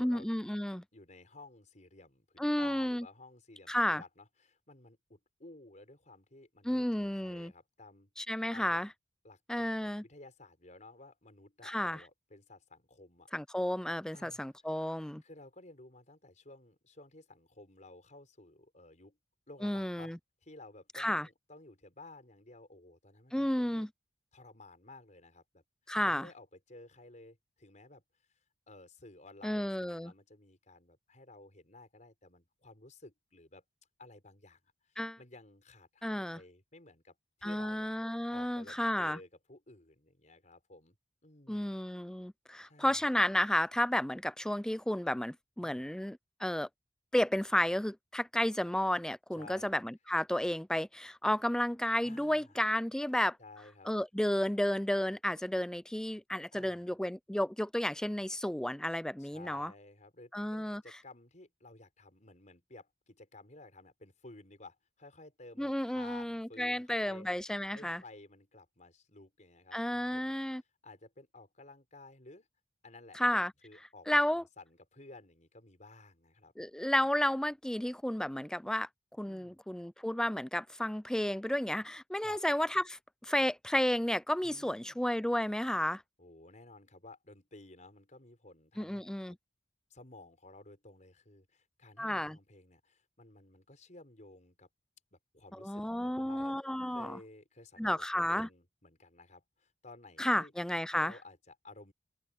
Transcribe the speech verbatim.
อืมๆๆอยู่ในห้องสี่เหลี่ยมผือืนผ้ามหรือว่าห้องสี่เหลี่ยมค่ะจัตุรัสเนาะมันมันอุดอู้แล้วด้วยความที่มันอืไม่มีไฟมอะครับตามใช่ไหมคะตามหลักหลักเออหลักแบบวิทยาศาสตร์อยู่แล้วเนาะว่ามนุษย์อะค่ะเราอะเป็นสัตว์สังคมอะสังคมเออเป็นสัตอาว์สังคมคือเราก็เรียนรู้มาตั้งแต่ช่วงช่วงที่สังคมเราเข้าสู่เอ่อยุคโรคอืระบาดเนาะมที่เราแบบต้องค่ะต้องอยู่แต่บ้านอย่างเดียวโอ้โฮตอนนั้นมันอืเป็นช่วงที่มทรมานมากเลยนะครับแบบค่ะเราไม่ได้ออกไปเจอใครเลยถึงแม้แบบ เอ่อสื่อออนเไลน์สมัยก่ออนมันจะมีการแบบให้เราเห็นหน้าก็ได้แต่มันความรู้สึกหรือแบบอะไรบางอย่างอะอามันยังขาดหายไปไม่เหมือนกับอที่เราอะาออกไปแบบค่ะ เจอกับผู้อื่นอย่างเงี้ยครับผมอืมอืมเพใช่ราะฉะนั้นนะคะถ้าแบบเหมือนกับช่วงที่คุณแบบเหมือนเหมือนเอ่อเปรียบเป็นไฟก็คือถ้าใกล้จะมอดเนี่ยคุณก็ใช่จะแบบเหมือนพาตัวเองไปออกกำลังกายอาด้วยการที่แบบใช่ครับเอ่อเดินเดินๆอาจจะเดินในที่อาอาจจะเดินยกอา เว้นยกยกตัวอย่างเช่นในสวนอะไรแบบนี้ใช่เนาะครับหรือเอเป็นอกิจกรรมที่เราอยากทำเหมือนเหมือนเปรียบกิจกรรมที่เราอยากทำเนี่ยเป็นฟืนดีกว่าค่อยๆเติมอืถ่านมๆๆๆฟืนเข้าไปก็เติมไปใช่ไหมให้คะไฟมันกลับมาชลุกอย่างเงี้ยครับอาอย่างเช่นอาจจะเป็นออกกำลังกายหรืออันนั้นแหละคค่ะรับคือออกไปแล้ว สังสรรค์กับเพื่อนอย่างงี้ก็มีบ้างนะครับแล้วแล้วเมื่อกี้ที่คุณแบบเหมือนกับว่าคุณอืมคุณพูดว่าเหมือนกับฟังเพลงไปด้วยอย่างเงี้ยไม่แน่ใจครับว่าถ้าฟเฟเพลงเนี่ยก็มีอืส่วนม ช่วยด้วยไหมคะโอ้โฮแน่นอนครับว่าดนตรีเนาะมันก็มีผลอืทั้งมๆๆสมองของเราโดยตรงเลยคือการที่ค่ะเราฟังเพลงเนี่ยมันมันมันก็เชื่อมโยงกับแบบความอ๋รู้สึกของเราอเคยเคยสังเหรอคะเกตตัวเองเหมือนกันนะครับตอนไหนค่ะที่ยังไงคะที่เราอาจจะอารมณ์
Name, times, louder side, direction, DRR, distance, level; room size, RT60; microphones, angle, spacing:
voice 1, 0.0-0.8 2.4-3.1 3.7-4.0 6.6-7.5 8.2-8.9 9.5-10.0 11.6-12.0 13.3-15.2 19.6-20.2 21.0-21.3 23.3-23.9 25.9-26.3 29.4-30.1 35.0-35.2 36.0-36.4 37.4-39.2 41.5-46.7 47.1-53.4 53.9-59.7 60.3-60.8 65.6-68.0 69.7-70.6 73.1-73.5 74.1-74.4 76.6-78.9 79.2-86.0 88.8-89.4 92.0-92.4 95.6-97.2 97.8-98.5 100.2-101.1, left 1 dB, 5° left, 0.4 m, -32 dB
voice 2, 0.9-8.1 8.5-8.8 9.2-13.3 14.1-14.4 15.2-19.2 19.5-20.1 20.4-23.9 24.3-25.6 26.0-28.0 28.7-33.6 34.0-37.9 38.3-41.0 41.2-41.7 42.6-43.1 49.3-49.7 52.0-52.6 53.4-53.9 56.5-56.9 59.2-67.3 67.7-70.3 70.8-72.5 72.8-73.4 73.6-76.5 79.2-79.6 82.2-82.4 84.4-85.0 86.2-89.0 89.3-89.4 89.9-94.7 95.1-96.6 96.9-100.5 100.9-101.9, left 2 dB, 45° left, 5.3 m, -54 dB
open air
head